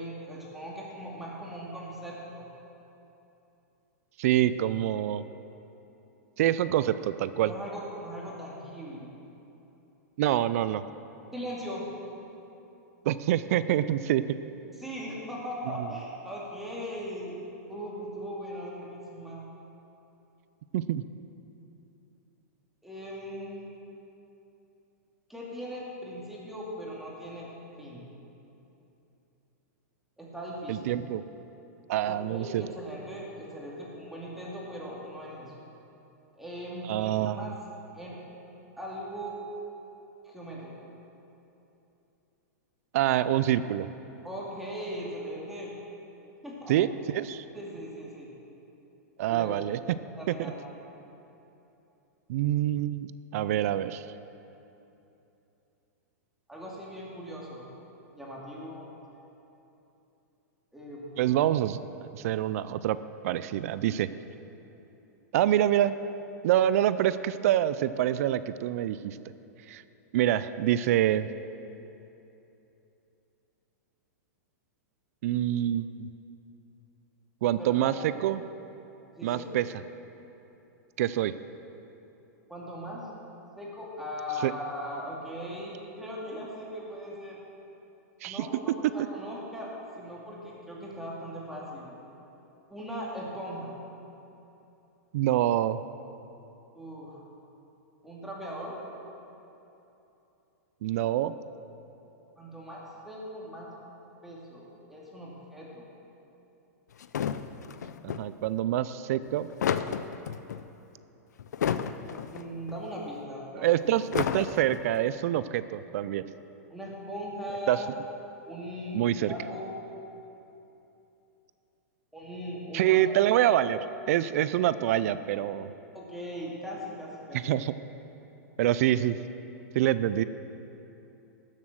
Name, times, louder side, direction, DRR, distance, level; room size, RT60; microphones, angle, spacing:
voice 1, 0.0-2.5 7.4-9.1 11.3-11.8 14.8-17.3 17.7-19.4 22.8-23.7 25.3-27.5 27.8-28.1 30.2-31.0 32.0-35.5 36.4-37.5 37.9-38.2 38.8-39.3 40.2-40.7 44.2-45.7 46.4-46.8 47.5-48.3 49.3-49.7 50.2-50.5 56.5-57.6 58.1-59.2 60.7-61.4 77.6-77.8 79.2-79.5 82.5-83.1 83.6-87.4 88.2-92.0 92.7-93.8 96.7-97.2 98.0-98.8 102.4-103.7 104.2-105.9 112.3-113.9 116.7-117.9 118.5-119.7 122.1-123.2 125.9-127.4, equal, 5° right, -5 dB, 2.5 m, -39 dB
voice 2, 4.2-5.2 6.4-7.5 10.2-10.8 13.1-14.2 15.8-15.9 20.7-21.0 30.7-31.2 31.9-32.7 36.9-37.5 42.9-43.9 46.7-47.4 49.2-49.8 50.3-50.5 52.3-54.1 61.2-61.8 62.1-63.0 63.2-64.1 65.3-65.9 66.4-69.2 69.7-69.8 70.1-71.3 75.2-76.1 77.4-78.4 79.2-79.6 81.0-81.3 84.4-84.5 88.2-88.5 95.1-95.8 100.8-101.3 108.0-109.5 113.5-116.2 117.7-117.8 118.9-119.3 122.7-123.8 124.1-125.7 127.3-127.7 128.6-129.2 129.7-130.2, right 12 dB, 60° right, 14 dB, 0.4 m, -26 dB
sound 1, 107.0-108.2 109.3-110.6 111.4-112.4 112.7-112.8 114.0-115.0, left 8 dB, 85° left, 0.5 m, -31 dB
13.0 x 7.4 x 6.2 m, 3.0 s
hypercardioid pair, 125°, 9 cm